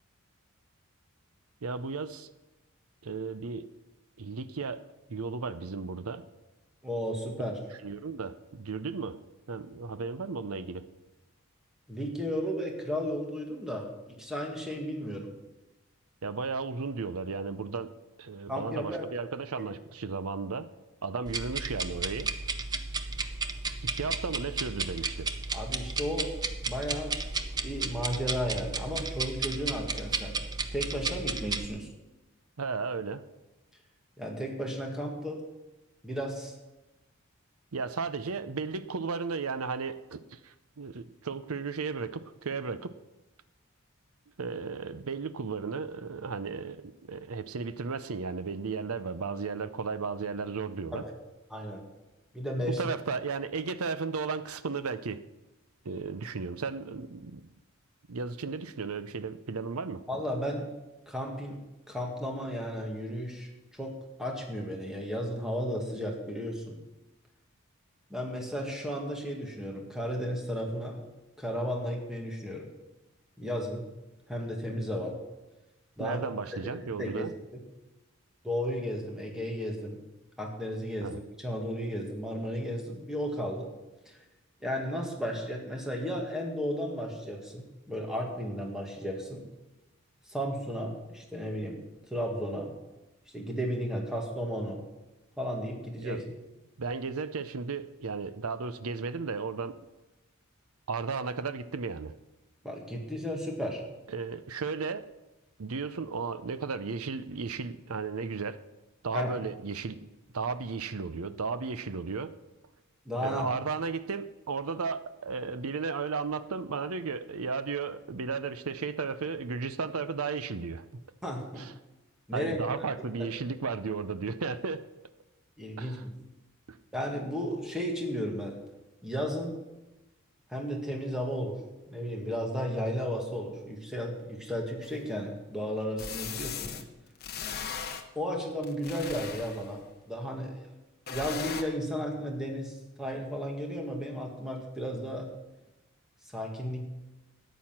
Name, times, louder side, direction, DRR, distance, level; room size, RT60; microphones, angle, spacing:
voice 1, 1.6-2.3 3.0-3.7 4.2-4.8 5.1-6.2 7.8-10.9 16.2-17.9 18.2-20.7 21.0-22.3 23.8-25.3 32.6-33.2 37.7-42.9 44.4-51.0 52.8-55.2 55.8-57.4 58.1-60.0 76.0-77.3 81.0-81.2 96.0-96.2 96.8-99.8 100.9-102.1 104.1-105.1 105.6-108.6 109.0-110.1 110.3-112.3 113.2-120.9 121.6-121.7 122.3-124.9 125.8-126.1 126.7-126.8, right 4 dB, 75° right, 14 dB, 0.7 m, -34 dB
voice 2, 6.8-7.6 11.9-15.3 18.5-19.1 25.5-26.3 26.7-27.1 27.6-30.4 30.7-31.9 34.2-35.4 36.0-36.5 50.9-51.1 51.5-51.8 52.3-52.8 60.1-60.7 61.1-61.6 61.9-66.8 68.1-71.0 71.4-72.7 73.4-73.9 74.3-75.2 76.0-76.2 77.0-77.3 78.4-80.0 80.4-83.7 84.1-84.2 84.6-89.4 90.3-91.8 92.1-92.7 93.3-94.8 95.4-96.2 102.6-103.8 109.1-109.4 113.1-113.5 121.2-121.7 122.3-122.6 125.6-126.1 126.9-128.6 129.0-129.6 130.5-131.6 131.9-136.8 138.2-140.7 141.1-145.3 146.3-146.9, equal, ahead, 0 dB, 1.9 m, -34 dB
sound 1, 21.3-31.7, right 4 dB, 20° right, 0.5 m, -33 dB
sound 2, 134.8-134.9 136.0-136.8 137.2-138.0 138.6-139.8 141.1-141.6, left 6 dB, 45° left, 1.0 m, -38 dB
13.0 x 9.4 x 5.9 m, 1.0 s
head